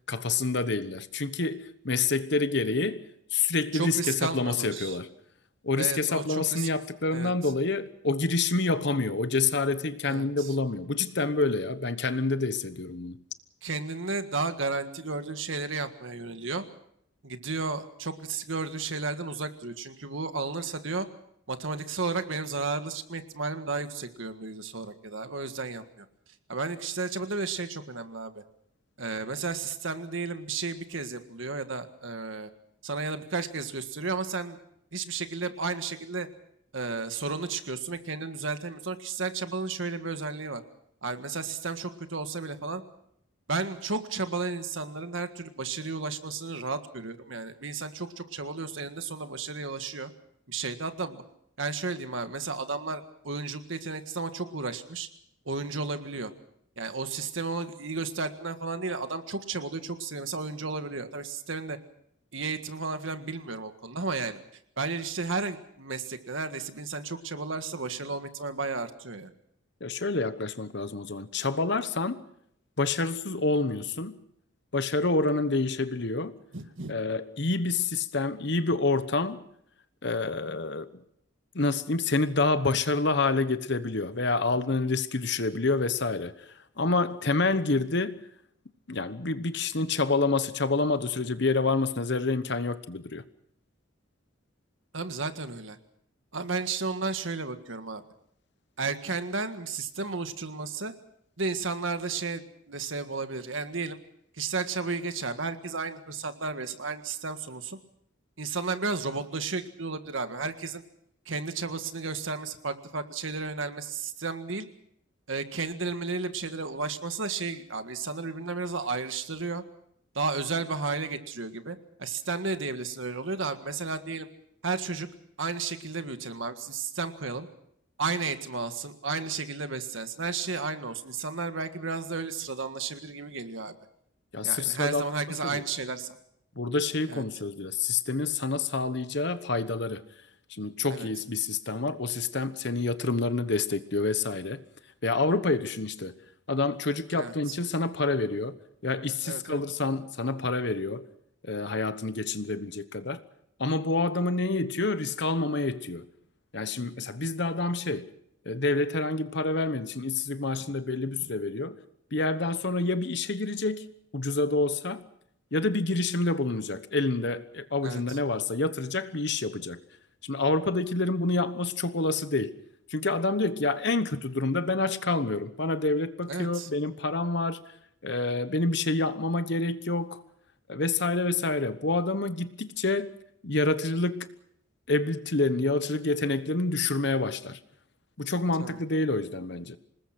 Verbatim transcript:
kafasında değiller. Çünkü meslekleri gereği sürekli çok risk, risk hesaplaması yapıyorlar. O risk evet, hesaplamasını risk... yaptıklarından evet. dolayı o girişimi yapamıyor. O cesareti kendinde evet. bulamıyor. Bu cidden böyle ya. Ben kendimde de hissediyorum bunu. Kendine daha garanti gördüğü şeyleri yapmaya yöneliyor. Gidiyor çok risk gördüğü şeylerden uzak duruyor. Çünkü bu alınırsa diyor matematiksel olarak benim zararlı çıkma ihtimalim daha yüksek görünüyor yüzdesi olarak ya da abi. O yüzden yapmıyor. Ya ben kişisel çapında bir şey çok önemli abi. Ee, mesela sistemde diyelim bir şey bir kez yapılıyor ya da e, sana ya da birkaç kez gösteriyor ama sen hiçbir şekilde hep aynı şekilde e, sorunlu çıkıyorsun ve kendini düzeltemiyorsun. Sonra kişisel çabanın şöyle bir özelliği var. Abi mesela sistem çok kötü olsa bile falan ben çok çabalayan insanların her türlü başarıya ulaşmasını rahat görüyorum. Yani bir insan çok çok çabalıyorsa eninde sonunda başarıya ulaşıyor bir şeyde. Hatta yani şöyle diyeyim abi mesela adamlar oyunculukta yeteneksiz ama çok uğraşmış oyuncu olabiliyor. Yani o sistemi ona iyi gösterdiğinden falan değil adam çok çabalıyor çok seviyor mesela oyuncu olabiliyor. Tabii sistemin de iyi eğitimi falan filan bilmiyorum o konuda ama yani bence işte her meslekte neredeyse bir insan çok çabalarsa başarılı olma ihtimali bayağı artıyor yani. Ya şöyle yaklaşmak lazım o zaman. Çabalarsan başarısız olmuyorsun. Başarı oranın değişebiliyor. Ee, iyi bir sistem, iyi bir ortam e, nasıl diyeyim seni daha başarılı hale getirebiliyor veya aldığın riski düşürebiliyor vesaire. Ama temel girdi yani bir, bir kişinin çabalaması, çabalamadığı sürece bir yere varmasına zerre imkan yok gibi duruyor. Abi zaten öyle. Ama ben işte ondan şöyle bakıyorum abi. Erkenden bir sistem oluşturulması de insanlarda şey de sebep olabilir. Yani diyelim kişisel çabayı geç abi. Herkes aynı fırsatlar versin, aynı sistem sunulsun. İnsanlar biraz robotlaşıyor gibi olabilir abi. Herkesin kendi çabasını göstermesi, farklı farklı şeylere yönelmesi sistem değil. E, kendi denemeleriyle bir şeylere ulaşması da şey abi insanları birbirinden biraz daha ayrıştırıyor. Daha özel bir hale getiriyor gibi. Yani sistemde de diyebilirsin öyle oluyor da abi. Mesela diyelim her çocuk aynı şekilde büyütelim abi. Sistem koyalım. Aynı eğitim alsın, aynı şekilde beslensin. Her şey aynı olsun. İnsanlar belki biraz da öyle sıradanlaşabilir gibi geliyor abi. Ya yani her zaman herkese aynı şeyler sağ. Burada şeyi evet. konuşuyoruz biraz. Sistemin sana sağlayacağı faydaları. Şimdi çok evet. iyi bir sistem var. O sistem senin yatırımlarını destekliyor vesaire. Veya Avrupa'yı düşün işte. Adam çocuk yaptığın evet. için sana para veriyor. Ya işsiz evet. kalırsan sana para veriyor. E, hayatını geçindirebilecek kadar. Ama bu adama neye yetiyor? Risk almamaya yetiyor. Yani şimdi mesela bizde adam şey, devlet herhangi bir para vermediği için işsizlik maaşını da belli bir süre veriyor. Bir yerden sonra ya bir işe girecek, ucuza da olsa, ya da bir girişimde bulunacak. Elinde, avucunda evet. ne varsa yatıracak, bir iş yapacak. Şimdi Avrupa'dakilerin bunu yapması çok olası değil. Çünkü adam diyor ki ya en kötü durumda ben aç kalmıyorum. Bana devlet bakıyor, evet. benim param var, benim bir şey yapmama gerek yok vesaire vesaire. Bu adamı gittikçe yaratıcılık ability'lerini, yaratıcılık yeteneklerini düşürmeye başlar. Bu çok mantıklı değil o yüzden bence.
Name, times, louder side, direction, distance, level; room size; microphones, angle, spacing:
voice 1, 0.1-5.1 5.6-13.2 69.8-72.2 72.8-74.2 74.7-76.4 76.9-79.4 80.0-80.9 81.5-88.2 88.9-93.2 134.3-135.0 135.4-135.6 136.6-140.0 140.5-144.6 145.0-146.1 146.5-148.6 148.8-151.0 151.4-153.2 153.6-156.0 156.5-158.1 158.5-161.8 162.1-165.0 165.5-169.8 170.2-172.5 172.9-177.6 178.0-180.2 180.7-183.1 183.4-184.3 184.9-187.6 188.2-189.8, left 3 dB, 60° left, 1.1 m, -28 dB
voice 2, 3.7-5.0 5.8-6.7 7.1-7.3 10.1-10.6 13.6-16.7 17.2-21.1 21.5-26.1 26.5-28.4 29.0-32.5 32.8-34.6 34.9-36.3 36.7-40.6 41.0-42.8 43.5-50.1 50.5-51.2 51.6-55.1 55.5-56.3 56.8-61.8 62.3-64.4 64.8-69.3 76.5-76.9 94.9-95.8 96.3-98.0 98.8-100.9 101.4-104.0 104.4-107.8 108.4-110.8 111.3-114.7 115.3-119.6 120.2-124.3 124.6-125.1 125.4-127.5 128.0-133.7 134.4-136.2 137.1-137.2 140.9-141.1 147.2-147.6 149.2-149.6 167.8-168.2 176.3-176.7 188.6-188.8, right 4 dB, 75° right, 1.8 m, -33 dB
26.5 x 20.0 x 6.0 m
head